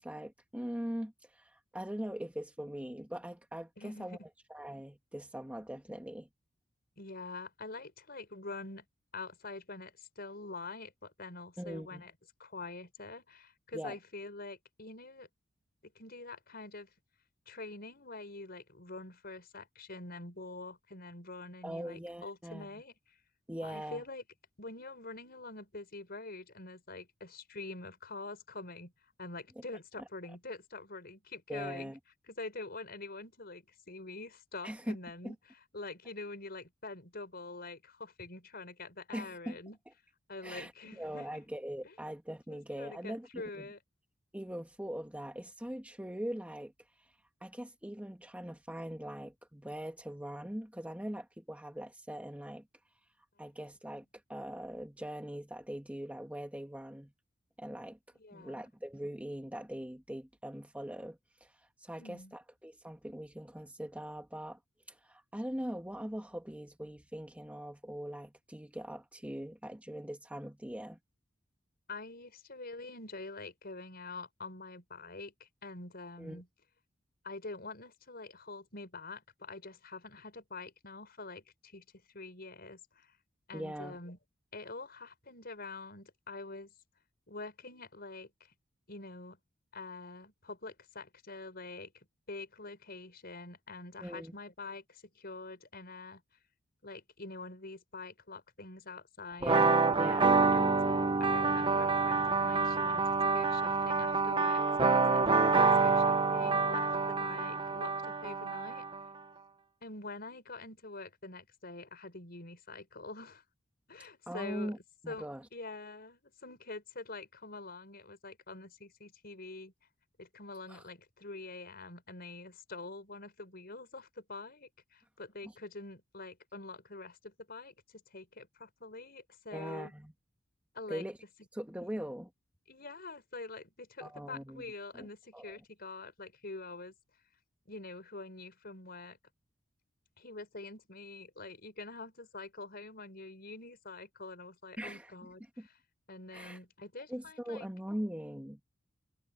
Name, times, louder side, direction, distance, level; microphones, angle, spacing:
voice 1, 0.0-4.2 4.5-6.3 11.6-12.0 13.7-13.9 21.6-22.7 23.5-24.0 31.5-32.0 34.6-35.0 35.2-35.3 39.1-39.6 40.4-43.7 44.3-46.7 47.4-52.6 53.4-57.1 57.6-58.0 58.3-64.6 64.9-71.0 76.2-76.4 83.5-84.0 94.0-94.3 99.4-100.4 114.3-114.8 115.0-115.5 120.7-120.9 125.4-125.5 129.5-130.1 130.9-131.2 131.5-132.3 134.0-134.6 134.9-135.1 135.3-135.6 144.8-145.3 145.6-145.7 146.3-146.6 147.1-148.6, equal, 5° right, 1.6 m, -41 dB
voice 2, 3.8-4.2 7.0-8.8 9.1-12.1 12.4-15.3 15.8-16.9 17.5-22.9 23.6-24.2 24.6-28.9 29.2-31.9 32.3-35.4 35.7-39.8 40.3-41.4 41.8-41.9 42.5-43.8 58.1-58.7 61.9-62.4 71.9-76.5 77.2-81.9 82.1-83.1 83.5-84.2 84.5-86.7 87.3-88.5 88.9-89.4 89.7-96.2 96.8-99.6 100.5-108.9 109.8-113.4 113.9-114.7 115.1-119.7 120.2-129.9 130.7-131.0 132.7-136.9 137.7-139.2 140.2-145.7 146.1-147.7, left 3 dB, 55° left, 5.9 m, -46 dB
sound 1, 99.4-109.0, right 4 dB, 25° right, 0.9 m, -27 dB
head